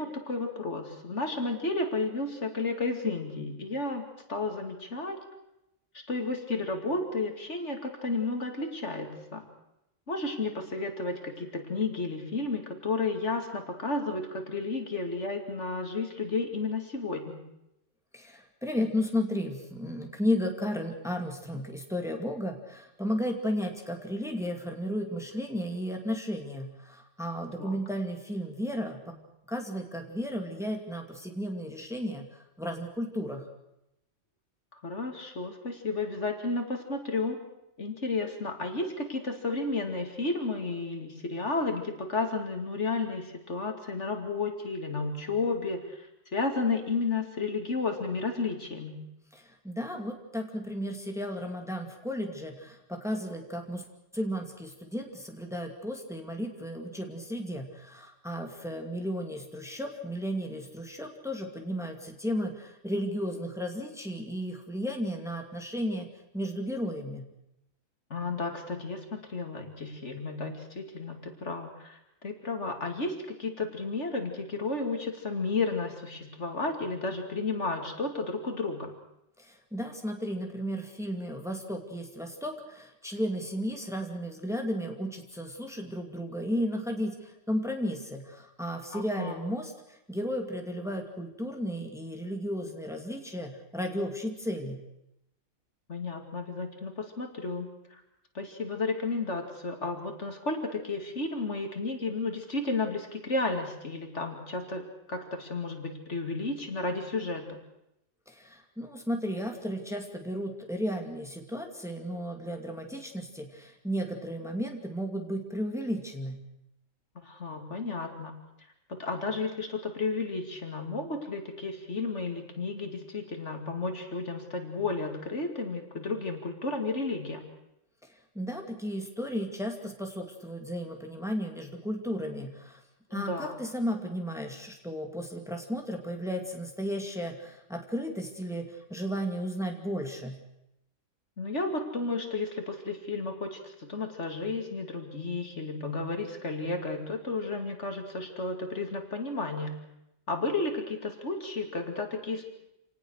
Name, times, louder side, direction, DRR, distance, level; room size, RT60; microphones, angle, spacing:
voice 1, 0.0-5.2 5.9-9.4 10.1-17.4 27.6-27.8 34.7-37.4 37.8-49.1 68.1-78.9 88.9-89.4 95.9-98.0 98.3-107.6 117.2-118.3 118.9-127.4 133.1-133.6 141.4-149.7 150.3-152.4, left 3 dB, 60° left, 4 dB, 2.9 m, -32 dB
voice 2, 18.1-33.5 49.3-53.8 54.1-66.1 66.3-67.3 79.4-94.8 108.3-116.4 128.3-132.8 133.1-140.4, equal, ahead, 3 dB, 2.5 m, -34 dB
27.5 x 18.5 x 6.5 m, 0.84 s
omnidirectional pair, 1.4 m